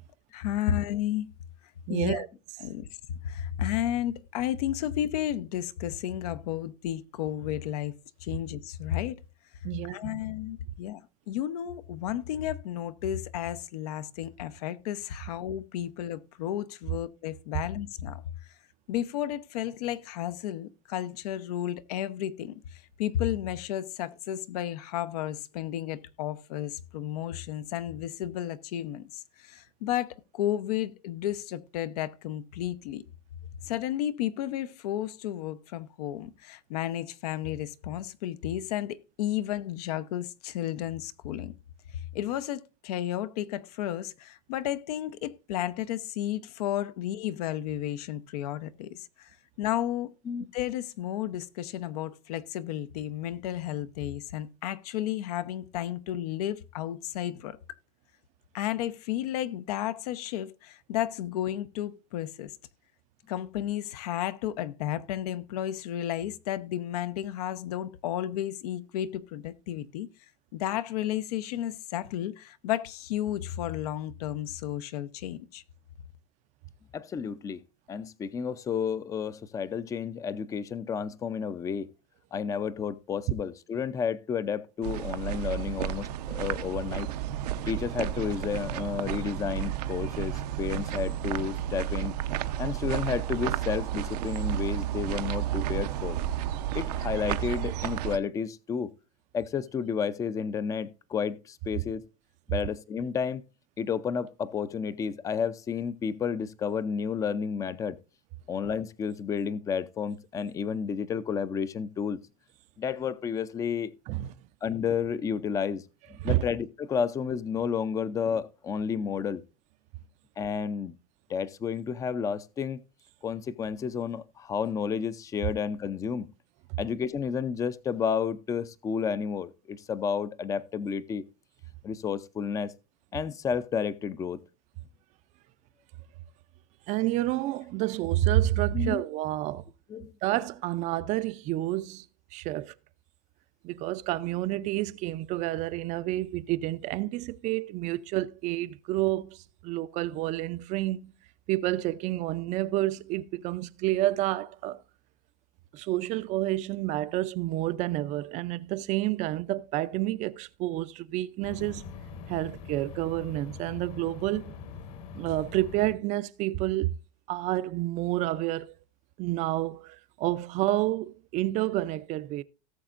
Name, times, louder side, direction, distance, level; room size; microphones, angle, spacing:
voice 1, 0.3-1.3 1.9-2.2 2.6-2.9 3.2-7.9 8.2-9.2 9.9-11.0 11.3-18.2 18.9-33.0 33.6-41.5 42.1-49.3 49.6-50.1 50.5-57.6 58.5-62.6 63.3-70.1 70.5-75.6, left 12 dB, 75° left, 0.8 m, -32 dB
voice 2, 1.9-2.3 9.6-10.2 114.1-114.3 116.2-116.4 136.9-139.6 140.2-142.1 142.3-142.7 143.6-149.4 149.6-151.1 151.5-154.8 155.7-161.8 162.3-164.5 165.1-166.9 167.3-168.7 169.2-172.4, right 16 dB, 40° right, 0.5 m, -29 dB
voice 3, 76.9-77.6 77.9-81.9 82.3-87.1 87.7-92.1 92.6-96.2 96.7-98.9 99.3-102.0 102.5-103.4 103.8-108.0 108.5-112.2 112.8-113.9 114.6-115.8 116.2-119.4 120.4-120.9 121.3-122.8 123.2-126.3 126.8-131.2 131.8-132.7 133.1-134.4 138.7-139.0 139.9-140.1, left 6 dB, 15° left, 0.5 m, -31 dB
sound 1, 84.8-98.2, right 11 dB, 85° right, 0.8 m, -32 dB
sound 2, 161.4-165.9, left 6 dB, 55° left, 1.7 m, -43 dB
17.5 x 7.0 x 2.5 m
supercardioid pair, 145°, 20 cm